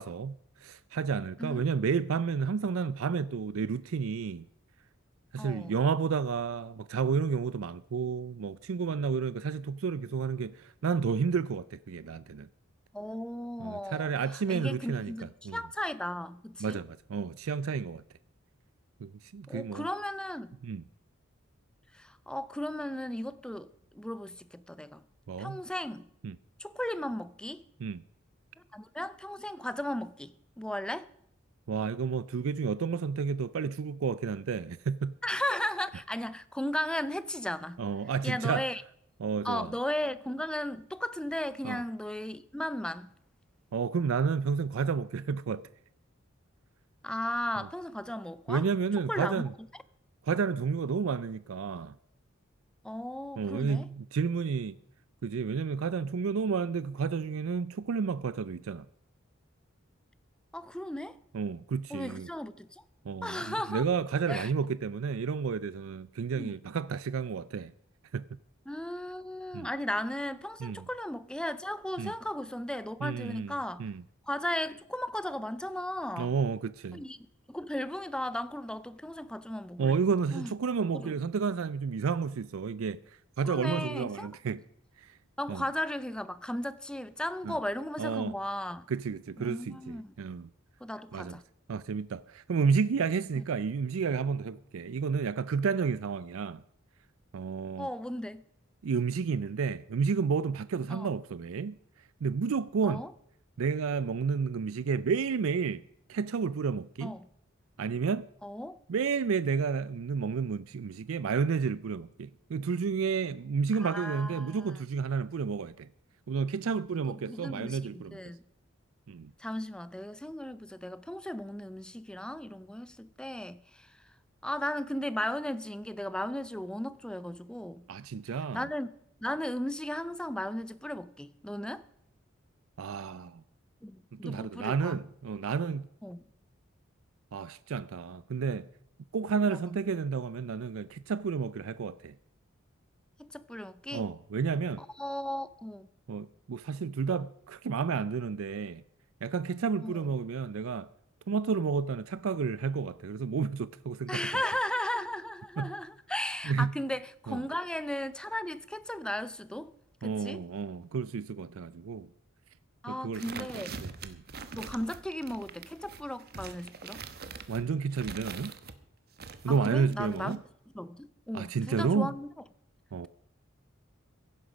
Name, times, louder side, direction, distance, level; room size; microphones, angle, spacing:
voice 1, 0.0-4.4 5.3-12.5 13.6-15.1 15.4-15.6 16.6-18.0 19.0-19.9 20.6-20.8 25.3-25.6 26.2-26.4 27.8-28.0 31.7-35.1 37.8-38.6 39.2-39.7 41.6-41.8 43.7-45.7 47.6-47.7 48.5-49.5 50.2-52.0 53.4-54.8 55.2-58.9 61.3-62.3 63.1-67.7 68.1-68.3 69.5-69.7 70.6-70.8 72.0-72.1 73.0-73.5 73.8-74.0 76.2-77.0 79.8-84.6 85.0-85.2 85.5-85.6 87.4-87.6 88.0-88.4 88.9-90.5 91.1-91.4 91.7-96.6 97.3-97.9 98.8-101.8 102.2-103.0 103.6-105.8 106.1-107.1 107.8-108.3 108.9-115.9 116.3-118.2 119.1-119.3 127.9-128.6 132.8-133.4 134.1-135.9 137.3-138.7 139.1-142.1 143.9-144.8 146.1-148.8 149.2-150.9 151.3-154.4 155.6-155.7 156.4-156.7 157.3-157.4 160.0-162.1 162.9-164.2 167.5-168.5 169.4-170.4 171.3-172.1 172.9-173.1, right 5 dB, 80° right, 0.4 m, -31 dB
voice 2, 5.4-5.7 12.9-16.8 19.5-20.6 21.9-25.0 25.4-26.0 26.6-27.6 28.7-31.1 35.2-37.8 38.2-38.8 39.4-43.1 47.0-48.7 49.1-49.4 52.8-53.9 60.5-61.2 61.9-62.8 63.2-63.8 64.3-64.5 66.4-66.6 68.7-73.9 74.3-76.3 76.9-77.2 77.5-80.0 80.3-80.5 80.9-81.2 83.4-84.6 85.4-88.9 89.4-90.1 90.8-91.4 97.8-98.4 100.9-101.1 102.8-103.1 107.0-107.3 108.4-108.8 113.8-114.8 117.1-118.4 119.4-124.0 124.4-127.9 128.5-128.9 129.2-131.9 133.8-135.0 136.0-136.2 139.5-139.8 143.2-144.0 144.8-145.9 149.8-150.1 154.1-159.7 160.0-160.4 162.8-163.8 164.5-167.0 169.5-170.4 170.7-172.3, left 1 dB, 5° left, 0.6 m, -36 dB
sound 1, 163.1-168.8 169.2-170.4, right 5 dB, 50° right, 1.1 m, -44 dB
16.0 x 11.5 x 5.2 m
head